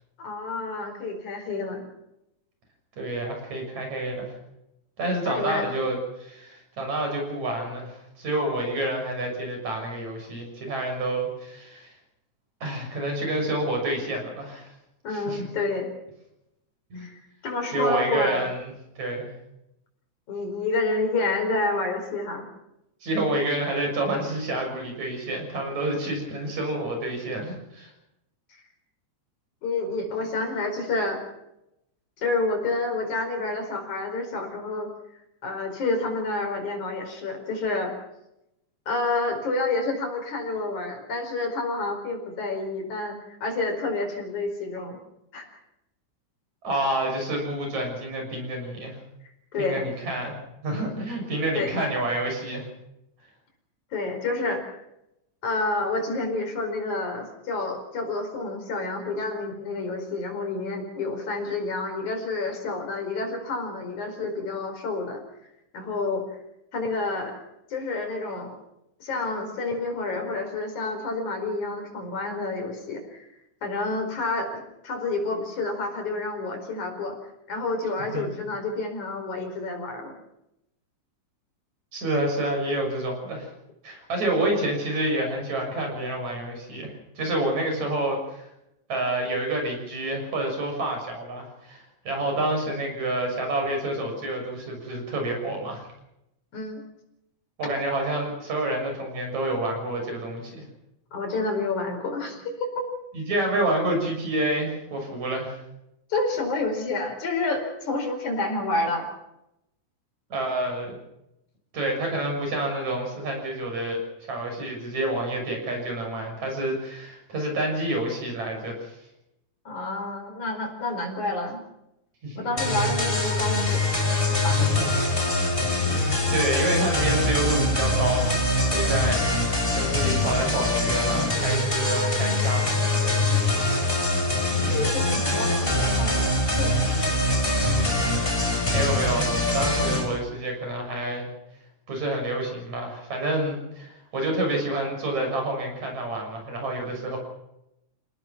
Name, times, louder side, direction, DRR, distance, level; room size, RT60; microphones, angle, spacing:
voice 1, 0.2-1.9 5.3-5.6 15.0-15.9 17.0-18.4 20.3-22.5 29.6-31.2 32.2-34.9 35.4-37.9 38.9-45.0 45.3-45.5 49.5-49.9 51.5-51.8 53.9-54.6 55.4-65.2 65.7-66.3 66.7-67.4 67.7-68.5 69.0-73.3 73.6-74.5 74.8-77.2 77.5-80.1 96.5-96.8 101.1-102.9 106.1-109.1 119.7-121.6 122.4-123.8 124.4-124.6 134.7-137.0, left 3 dB, 80° left, 4 dB, 6.4 m, -29 dB
voice 2, 3.0-4.3 5.0-11.9 12.6-14.7 15.1-15.5 16.9-17.1 17.7-19.3 23.0-27.9 46.6-49.0 49.6-52.7 78.1-78.3 81.9-83.5 83.8-88.5 88.9-95.9 97.6-100.6 103.1-105.6 110.3-111.0 111.7-114.0 114.3-119.0 122.2-122.6 124.6-124.9 125.4-125.8 126.3-133.2 138.7-141.3 141.9-147.2, right 1 dB, 70° right, 2 dB, 8.1 m, -28 dB
sound 1, 122.6-140.0, left 1 dB, 15° left, 5.5 m, -23 dB
30.0 x 18.0 x 6.1 m, 0.85 s
omnidirectional pair, 3.3 m